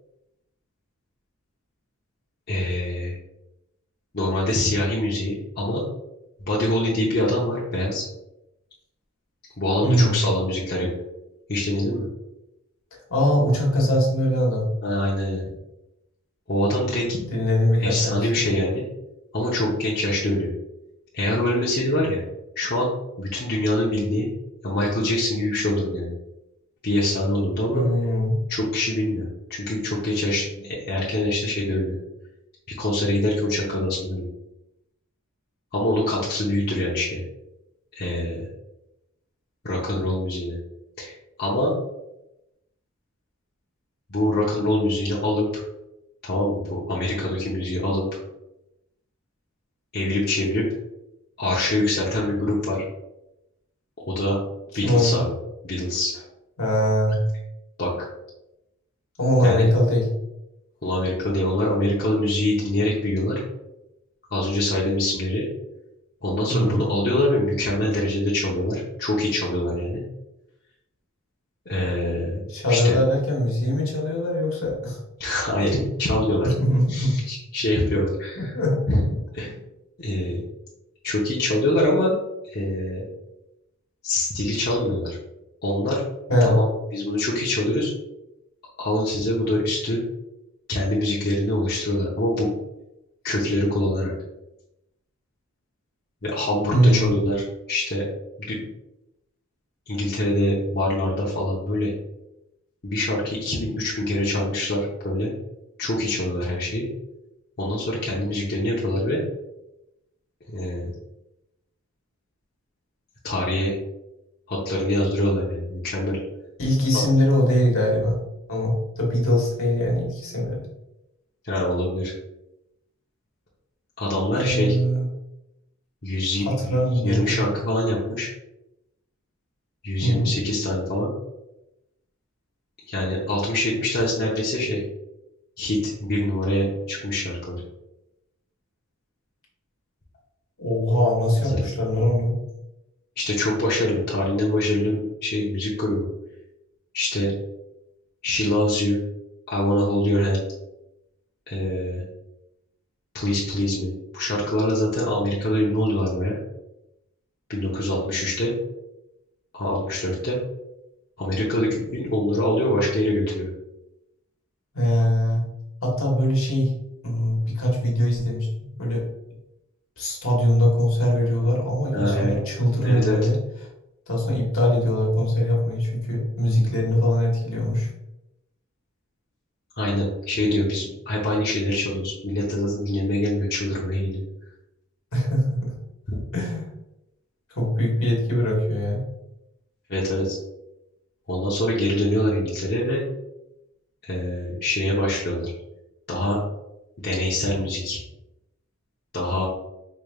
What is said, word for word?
Ee, Normalde siyahi müziği ama Buddy Holly diye bir adam var, beyaz. Bu adam da çok Hmm. sağlam müzikler yapıyor. Hiç dinledin mi? Aa, uçak kazasında öyle adam. Ha, aynen. O adam direkt Dinledim birkaç efsane bir şey parçasını. yani. Ama çok genç yaşta ölüyor. Eğer o ölmeseydi var ya, şu an bütün dünyanın bildiği ya Michael Jackson gibi bir şey olurdu yani. Bir efsane olurdu ama Hmm. çok kişi bilmiyor. Çünkü çok geç yaş, e, erken yaşta şeyde ölüyor. Bir konsere giderken uçak kazasında ölüyor. Ama onun katkısı büyüktür yani şey. Ee, Rock and roll müziğine. Ama bu rock and roll müziğini alıp, tamam mı, bu Amerika'daki müziği alıp evirip çevirip arşa yükselten bir grup var. O da Kim Beatles o? abi. Beatles. Ha, Bak ama onlar yani Amerikalı değil. onlar Amerikalı değil. Onlar Amerikalı müziği dinleyerek büyüyorlar. Az önce saydığım isimleri. Ondan Hı sonra hı. bunu alıyorlar ve mükemmel derecede çalıyorlar. Çok iyi çalıyorlar yani. Ee, işte Çalıyorlar derken müziği mi çalıyorlar yoksa? hayır, çalmıyorlar. Şey yapıyorlar. Ee, Çok iyi çalıyorlar ama ee, stili çalmıyorlar. Onlar He. tamam biz bunu çok iyi çalıyoruz. Alın size bu da üstü, kendi müziklerini oluşturuyorlar. Ama bu kökleri kullanarak. Ve Hamburg'da Hmm. çalıyorlar. İşte dü- İngiltere'de barlarda falan böyle bir şarkıyı iki bin üç bin kere çalmışlar böyle. Çok iyi çalıyorlar her şeyi. Ondan sonra kendi müziklerini yapıyorlar ve e, tarihe adlarını yazdırıyorlar yani. Mükemmel. İlk Ha, isimleri o değil galiba. Ama The Beatles değil yani ilk isimleri. yani olabilir. Adamlar şey Ee, yüz yirmi hatırlamıyorum. şarkı falan yapmış. Hmm. yüz yirmi sekiz tane falan. Yani altmış yetmiş tanesi neredeyse şey hit, bir numaraya çıkmış şarkılar. Oha, nasıl Mesela yapmışlar lan onu? işte çok başarılı. Tarihin en başarılı şey müzik grubu. İşte She Loves You, I Wanna Hold Your Hand, eee, Please Please Me. Bu şarkılarla zaten Amerika'da ünlü oldular baya. bin dokuz yüz altmış üçte, altmış dörtte. Amerika'daki ün onları alıyor başka yere götürüyor. Ee, hatta böyle şey, hmm, birkaç video izlemiştim. Böyle stadyumda konser veriyorlar ama Ha, insanlar evet. çıldırıyor Evet, evet. böyle. Daha sonra iptal ediyorlar konser yapmayı çünkü müziklerini falan etkiliyormuş. Aynen. Şey diyor, biz hep aynı şeyleri çalıyoruz. Millet de zaten dinlemeye gelmiyor. Çıldırmaya gidiyor. Çok büyük bir etki bırakıyor ya. Evet, evet. Ondan sonra geri dönüyorlar İngiltere'ye ve eee, şeye başlıyorlar. Daha deneysel müzik. Daha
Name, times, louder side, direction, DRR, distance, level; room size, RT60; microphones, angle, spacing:
voice 1, 2.5-3.2 4.1-5.8 6.5-8.1 9.6-10.9 11.5-12.1 14.8-15.4 16.5-17.2 17.8-18.8 19.3-20.5 21.1-22.2 22.6-22.9 23.2-24.3 24.6-26.1 26.8-27.8 28.5-32.0 32.8-34.3 35.7-37.2 38.0-38.4 39.6-40.6 41.0-41.7 44.1-45.6 46.2-48.0 49.9-50.6 51.4-52.8 54.1-54.4 54.7-55.3 55.6-56.1 57.8-57.9 59.4-59.6 60.8-63.4 64.3-65.4 66.2-70.0 71.7-72.4 72.7-73.0 75.2-76.5 76.9-78.5 78.9-79.0 79.3-79.5 80.0-80.4 81.0-82.1 82.5-83.1 84.0-85.2 85.6-86.0 86.4-86.6 86.9-87.9 88.8-90.0 90.7-92.5 93.2-94.1 96.2-98.0 98.4-98.6 99.9-101.9 102.8-105.3 105.8-106.9 107.6-109.2 110.5-110.9 113.2-113.7 114.5-116.2 116.9-117.1 121.4-122.1 124.0-124.7 126.0-128.3 129.8-131.1 132.9-134.8 135.6-137.6 141.5-141.7 143.2-146.0 146.9-147.3 148.2-149.0 149.5-150.4 151.5-152.0 153.1-156.4 157.5-158.5 159.5-160.4 161.2-163.5 171.9-172.3 172.8-173.2 179.8-184.2 186.1-186.2 189.9-190.4 191.3-193.0 194.0-195.5 196.1-196.4 197.0-198.0 199.1-199.5, left 1 dB, 45° left, -6 dB, 0.9 m, -24 dB
voice 2, 9.8-10.2 13.1-14.7 17.3-18.5 27.7-28.4 54.8-55.2 56.6-57.2 59.2-60.1 66.5-66.8 72.5-75.0 76.4-77.2 78.4-78.8 86.3-86.6 96.7-97.1 116.6-118.2 118.5-120.6 124.3-125.1 126.5-127.4 130.0-130.3 140.6-142.4 164.7-165.4 165.8-166.7 167.0-169.0 170.0-173.4 174.1-177.9 185.1-185.7 186.3-186.7 187.5-189.1, left 1 dB, 70° left, -3 dB, 1.3 m, -22 dB
4.9 x 3.3 x 2.4 m, 0.88 s
head